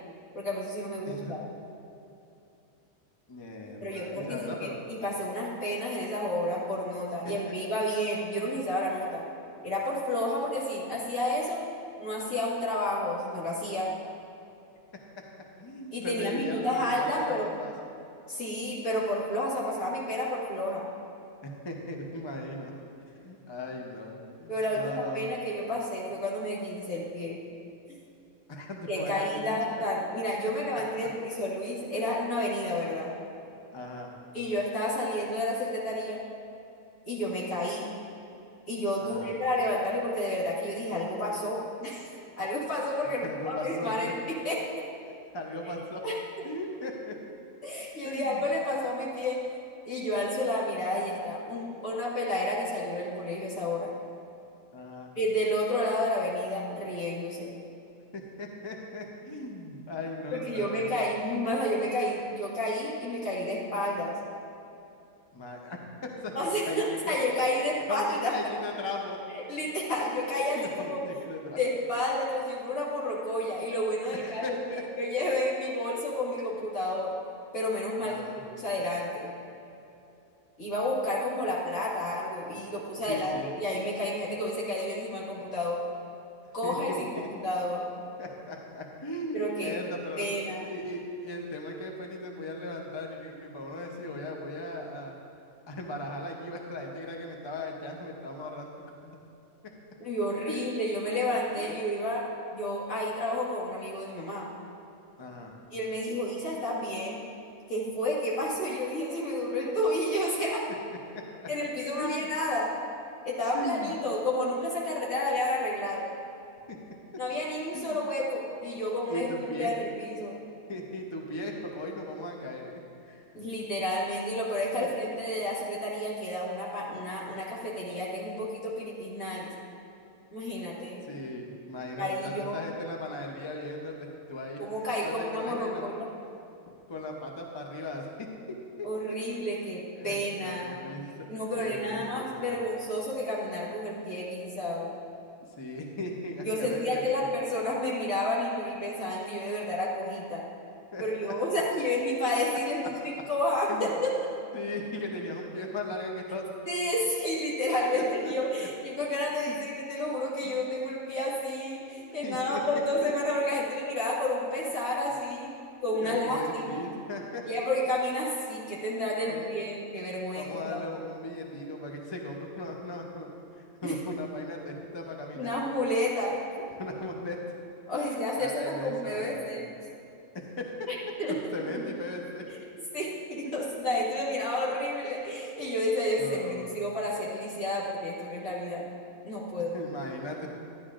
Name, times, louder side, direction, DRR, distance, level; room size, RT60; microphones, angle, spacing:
voice 1, 0.3-1.4 3.8-9.2 9.6-11.6 12.0-13.9 15.9-17.5 18.3-20.8 24.5-27.4 28.9-33.1 34.3-36.2 37.1-37.9 38.7-44.6 46.0-46.1 47.6-49.4 49.9-53.9 55.2-57.5 60.3-64.1 66.4-68.3 69.3-71.3 71.6-74.6 75.0-77.1 77.5-78.2 78.5-79.3 80.6-85.8 86.5-87.9 89.3-89.7 90.2-90.7 100.0-102.2 102.5-104.5 105.7-107.2 107.7-110.6 111.5-112.7 113.2-116.0 117.2-119.3 119.6-120.4 123.3-129.5 130.3-131.0 132.0-132.6 134.6-136.1 138.8-140.7 141.3-144.9 146.4-150.4 151.0-153.9 156.7-165.5 165.8-166.9 167.4-170.8 173.8-173.9 175.4-176.4 177.9-179.7 180.9-181.4 182.9-188.9 189.2-189.8, left 1 dB, 70° left, -7 dB, 2.4 m, -31 dB
voice 2, 3.3-4.8 7.5-7.6 15.6-17.7 21.4-22.7 23.2-25.3 28.5-29.3 32.0-32.2 33.7-34.1 39.0-39.3 43.2-44.1 45.3-46.0 46.4-47.1 48.0-48.4 54.7-55.1 58.1-61.1 65.3-65.8 66.0-66.3 66.7-67.2 67.9-69.2 69.9-70.2 70.5-71.6 74.1-74.8 78.0-78.4 83.0-83.5 86.6-87.3 88.2-90.3 90.6-95.1 95.7-98.7 99.0-99.2 100.4-100.8 101.5-101.6 105.2-105.5 111.1-111.2 112.0-112.3 113.5-113.9 117.7-118.0 119.1-119.7 120.7-122.7 123.1-123.2 131.1-133.9 134.3-136.0 136.9-138.6 139.9-141.3 141.6-142.6 145.6-147.3 150.9-151.6 153.7-153.9 154.5-156.5 157.6-158.3 158.6-158.7 159.5-159.7 160.4-160.6 162.2-162.6 163.0-163.1 165.9-167.4 169.2-169.5 170.3-175.5 176.5-177.4 177.9-179.4 180.3-180.9 181.3-182.4 183.4-183.5 186.2-186.7 189.7-190.5, left 1 dB, 30° left, 1 dB, 0.5 m, -37 dB
11.5 x 10.0 x 2.5 m, 2.8 s
omnidirectional pair, 1.5 m